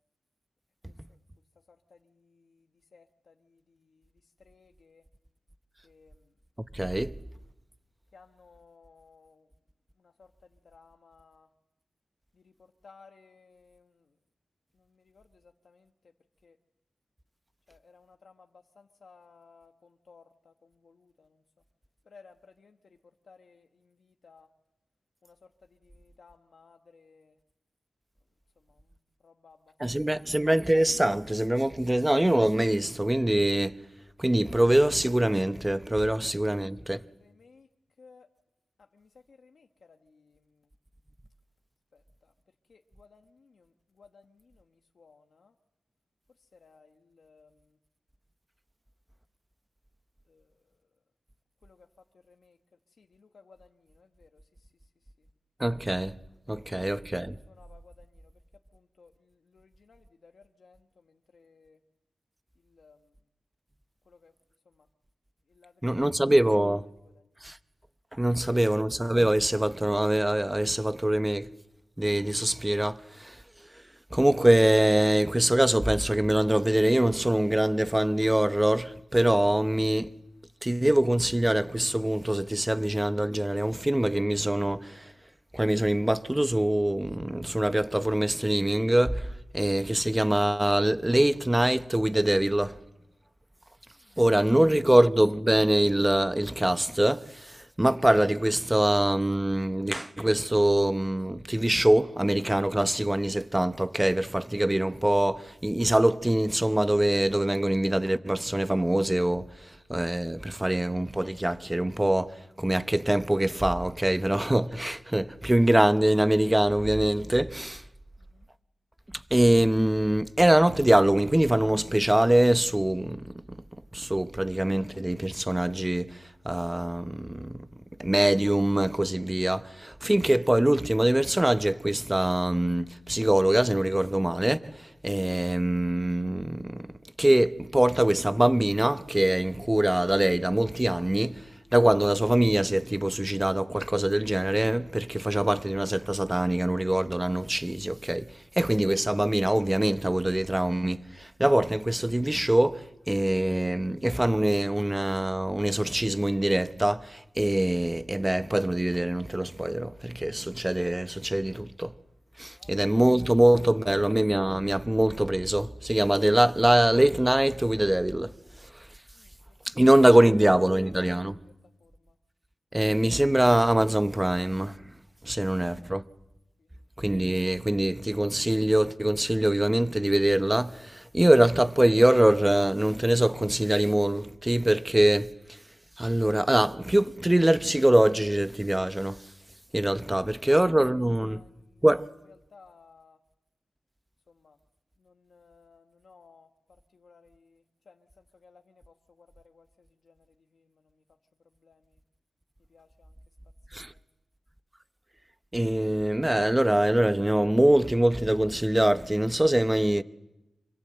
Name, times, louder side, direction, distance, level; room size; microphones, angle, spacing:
voice 1, 2.9-3.3 4.5-5.0 5.8-6.1 8.1-9.4 10.7-11.5 12.8-13.8 15.1-15.2 16.4-16.5 17.7-18.3 19.0-19.7 20.1-20.2 20.8-21.3 22.1-22.7 23.3-23.6 24.2-24.5 26.2-27.3 29.2-29.6 30.2-30.3 36.9-37.7 38.0-38.3 39.3-39.7 42.7-43.2 44.0-44.2 45.0-45.5 46.6-46.9 47.2-47.5 51.6-51.8 52.3-52.5 53.0-53.1 53.3-53.7 54.0-54.3 56.7-56.8 57.6-57.9 59.0-59.1 59.5-60.8 61.3-61.8 62.8-63.0 64.2-64.3 65.6-65.7 66.0-66.1 68.4-68.6 162.5-162.8 170.8-170.9 171.8-171.9 175.8-175.9 190.2-190.6 191.2-191.5 192.2-193.2 194.4-194.5 195.3-196.5 197.0-197.3 197.9-198.0 198.4-198.6 199.5-199.6 201.7-201.8 202.7-203.1 203.7-203.9, left 5 dB, 75° left, 1.1 m, -56 dB
voice 2, 6.7-7.2 29.8-33.8 34.2-37.0 55.6-56.1 56.5-57.4 65.8-66.8 67.4-67.6 68.2-71.5 72.0-73.4 74.1-80.1 80.6-85.1 85.5-89.3 89.5-92.8 94.2-117.8 119.3-123.6 123.9-127.7 128.0-141.4 141.7-161.9 162.4-168.3 168.7-168.9 169.7-171.4 172.7-174.8 175.2-176.0 177.0-185.3 186.0-189.2 189.7-191.4 191.8-192.1 203.7-203.9 205.5-210.0, right 1 dB, 15° right, 0.8 m, -24 dB
26.0 x 24.5 x 7.7 m
wide cardioid pair, 100°, 0 cm